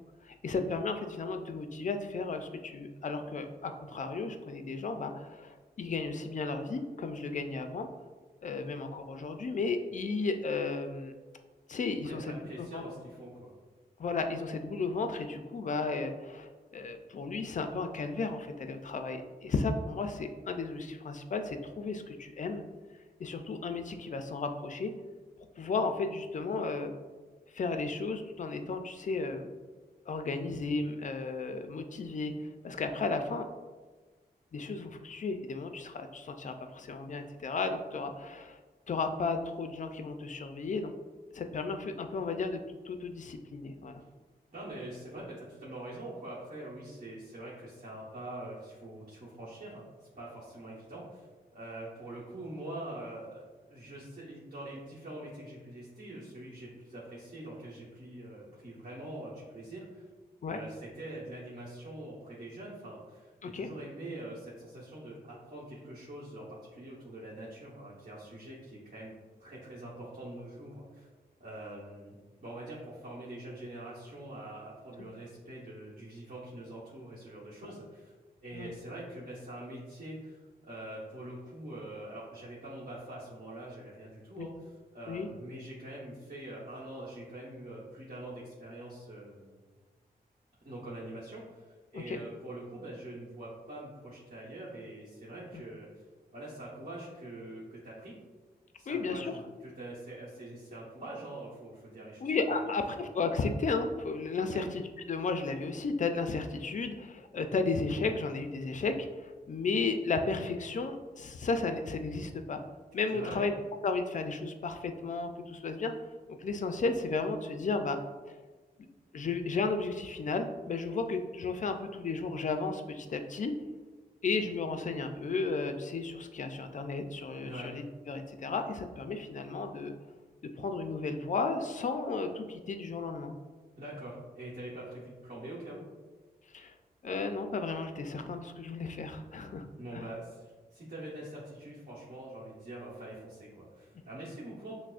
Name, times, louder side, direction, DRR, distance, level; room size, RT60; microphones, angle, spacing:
voice 1, 0.2-7.9 8.4-11.1 11.7-12.8 14.0-22.6 23.2-24.9 25.6-26.9 27.5-29.5 30.1-33.5 34.5-38.6 38.9-40.9 41.3-44.0 60.4-60.6 63.4-63.7 78.5-78.8 84.4-84.5 85.1-85.3 91.9-92.2 98.9-99.4 102.2-104.8 105.1-112.6 112.9-113.5 113.8-115.9 116.4-118.0 118.3-118.4 119.1-123.5 124.2-129.9 130.4-133.3 136.5-136.7 137.0-139.7 139.9-140.0, left 4 dB, 50° left, 7 dB, 0.4 m, -34 dB
voice 2, 12.0-13.5 44.5-49.8 50.1-51.3 51.5-60.0 60.5-69.1 69.4-71.1 71.4-78.1 78.4-84.5 84.9-89.5 90.6-96.0 96.3-98.1 98.8-102.3 102.6-102.7 103.3-103.5 104.5-104.7 113.1-113.5 127.4-127.7 133.8-135.8 139.8-144.8, right 1 dB, 50° right, -8 dB, 1.1 m, -44 dB
5.8 x 2.1 x 2.4 m, 1.3 s
wide cardioid pair, 75°, 17 cm